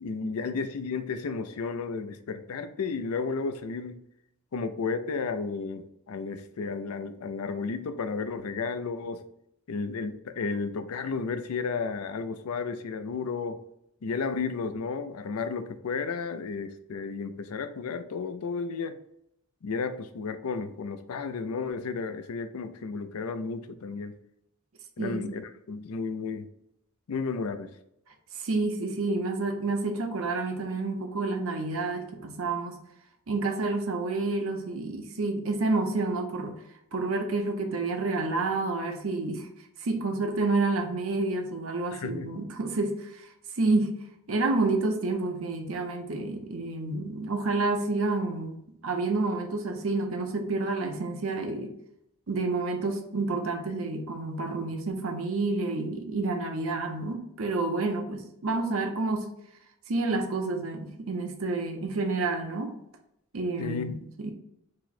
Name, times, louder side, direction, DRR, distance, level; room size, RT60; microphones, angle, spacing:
voice 1, 0.0-4.0 4.5-9.2 9.7-13.6 14.0-19.0 19.6-24.1 25.0-26.5 27.1-27.7 41.9-42.3 63.6-63.9, left 4 dB, 90° left, 10 dB, 0.5 m, -33 dB
voice 2, 25.0-25.3 28.4-32.8 33.3-36.6 36.9-39.5 39.8-43.3 43.6-43.9 44.3-51.7 52.3-59.3 59.9-62.7 63.3-64.3, right 3 dB, 70° right, 4 dB, 0.6 m, -29 dB
4.7 x 2.1 x 4.1 m, 0.77 s
head